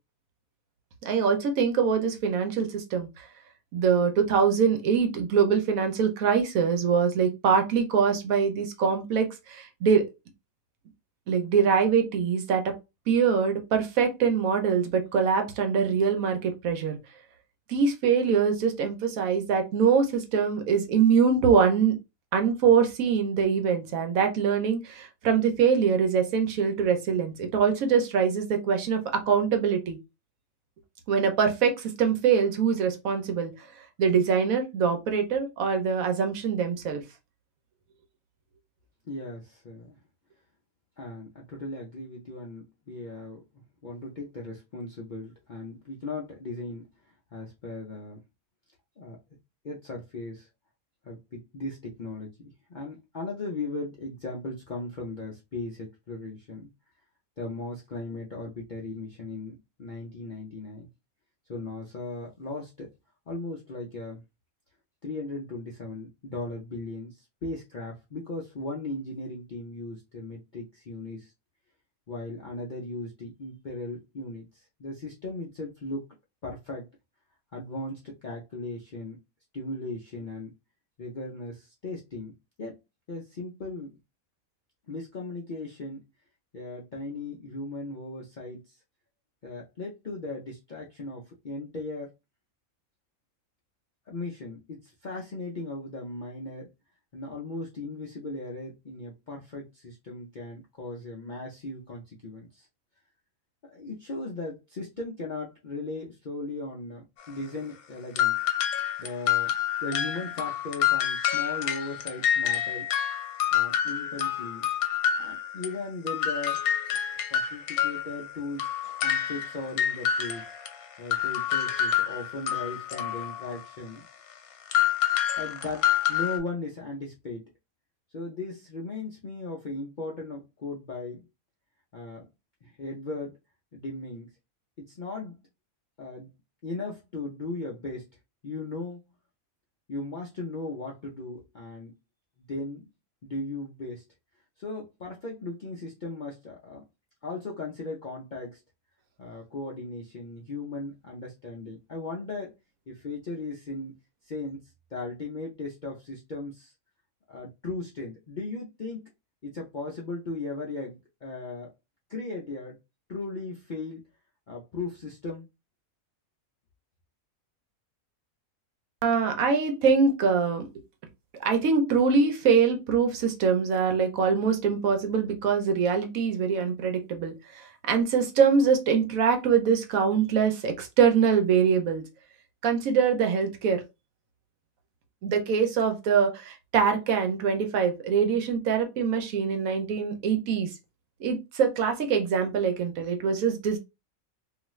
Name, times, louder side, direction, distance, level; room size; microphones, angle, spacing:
voice 1, 1.0-3.2 3.7-10.0 11.3-12.6 13.1-17.0 17.7-22.0 22.3-30.0 31.1-33.5 34.0-37.0 169.0-170.6 171.4-182.0 182.6-183.8 185.2-190.7 191.2-193.8, right 6 dB, 75° right, 1.1 m, -24 dB
voice 2, 39.1-40.0 41.0-43.4 43.8-46.9 47.3-48.2 49.0-49.2 49.6-50.5 51.0-56.7 57.4-60.9 61.5-62.9 63.3-64.2 65.0-71.3 72.1-76.0 76.4-76.9 77.5-79.2 79.5-80.6 81.0-82.8 83.1-84.0 84.9-86.0 86.5-88.8 89.4-92.1 94.1-96.7 97.1-102.7 103.7-108.5 109.0-109.5 109.8-112.9 113.5-114.7 115.2-116.6 117.3-118.7 119.0-120.6 121.0-124.0 125.4-127.5 128.1-131.3 131.9-132.3 132.6-133.4 133.7-134.3 134.8-135.4 136.0-136.3 136.6-138.1 138.4-139.1 139.9-141.9 142.5-142.9 143.2-144.0 144.6-146.8 147.2-148.6 149.2-152.5 152.9-154.0 154.2-156.7 157.3-159.1 159.4-161.7 162.1-162.8 163.1-164.0 164.5-165.5, left 2 dB, 60° left, 0.4 m, -37 dB
sound 1, 108.2-115.8 116.1-123.6 124.7-126.4, left 10 dB, 85° left, 1.1 m, -28 dB
2.5 x 2.4 x 3.0 m
omnidirectional pair, 1.5 m